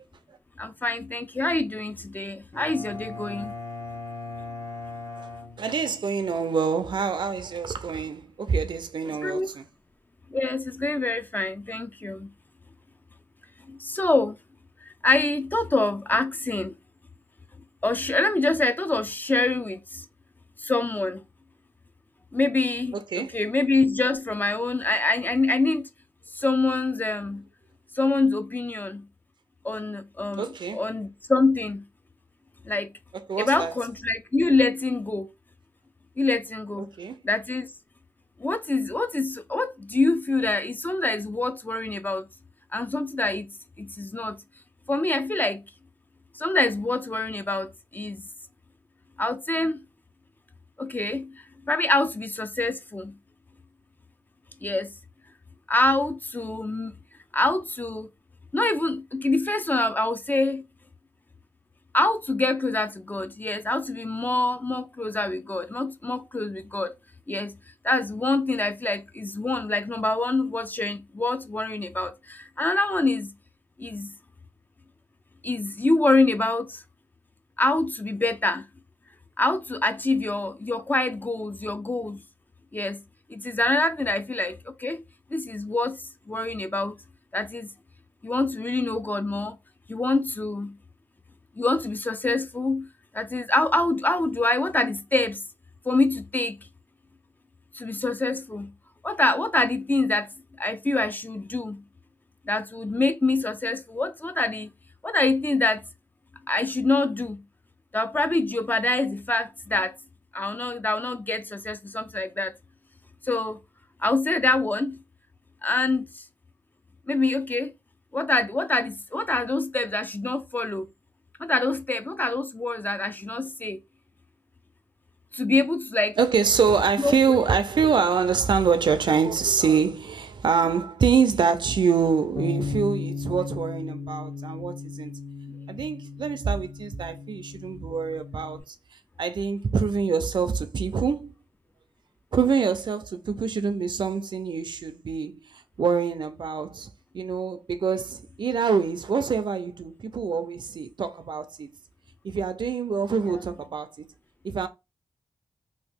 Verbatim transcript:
I'm fine, thank you. How are you doing today? How is your day going? My day is going on well. How how is yours going? Hope your day is going It's on well going too. yes, it's going very fine, thank you. So I thought of asking or sh- let me just say I thought of sharing with someone. Maybe Okay. okay, maybe it's just from my own. I I I I need someone's um someone's opinion on um Okay. on something like Okay. What's about that? control, like you letting go you letting go. Okay. That is, what is what is what do you feel that is something that is worth worrying about and something that it it is not? For me, I feel like something that is worth worrying about is, I would say, okay, probably how to be successful. Yes, how to how to not even okay. The first one I, I would say how to get closer to God. Yes, how to be more more closer with God, more more close with God. Yes, that's one thing that I feel like is one, like number one, worth sharing, worth worrying about. Another one is is is you worrying about how to be better, how to achieve your your quiet goals, your goals. Yes, it is another thing that I feel like, okay, this is worth worrying about. That is, you want to really know God more. You want to you want to be successful. That is, how how do- how do I what are the steps for me to take to be successful? What are what are the things that I feel I should do that would make me successful? What what are the what are the things that I should not do that will probably jeopardize the fact that I will not that I will not get successful, something like that. So I will say that one. And maybe, okay, what are the, what are the what are those steps I should not follow? What are those steps? What are those words that I should not say to be able to, like, Okay. So I grow feel closer I to feel God? I understand what you're trying to say. Um, things that you you feel it's worth worrying about and what isn't. I think let me start with things that I feel you shouldn't be worried about. I think proving yourself to people proving yourself to people shouldn't be something you should be worrying about, you know because either ways, whatsoever you do, people will always say talk about it. If you are doing well, people will talk about it. If you are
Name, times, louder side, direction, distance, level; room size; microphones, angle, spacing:
voice 1, 0.6-3.5 9.2-9.5 10.3-12.3 13.7-14.4 15.0-16.7 17.8-20.1 20.6-21.2 22.3-25.9 26.3-27.4 27.9-29.1 29.6-31.8 32.6-32.9 33.4-35.3 36.2-36.9 37.2-37.7 38.4-42.3 42.7-43.5 43.8-44.4 44.9-45.6 46.3-48.2 49.2-49.8 50.8-53.1 54.6-54.9 55.7-56.9 57.3-58.1 58.5-60.6 61.9-66.9 67.3-67.5 67.8-73.3 73.8-74.1 75.4-76.8 77.6-78.7 79.4-82.2 82.7-83.0 83.3-85.0 85.3-87.0 87.3-87.7 88.2-89.6 89.9-90.8 91.6-92.9 93.1-95.4 95.9-96.6 97.7-98.7 99.0-100.3 100.6-101.8 102.5-104.7 105.0-105.8 106.5-107.4 107.9-109.9 110.3-112.5 113.2-113.6 114.0-115.0 115.6-116.2 117.1-117.7 118.1-120.9 121.4-123.8 125.3-126.2 127.0-127.2, left 2 dB, 20° left, 0.5 m, -25 dB
Bowed string instrument, 2.5-6.4, left 3 dB, 40° left, 0.9 m, -39 dB
voice 2, 5.6-9.6 23.1-23.3 30.4-30.8 33.1-33.7 36.8-37.2 126.2-135.1 135.7-138.8 139.2-141.3 142.3-146.9 147.1-151.7 152.2-154.0 154.4-154.7, right 6 dB, 70° right, 0.5 m, -25 dB
Bass guitar, 132.4-138.6, left 5 dB, 75° left, 0.4 m, -35 dB
2.9 x 2.4 x 3.5 m
cardioid pair, 65°, 8 cm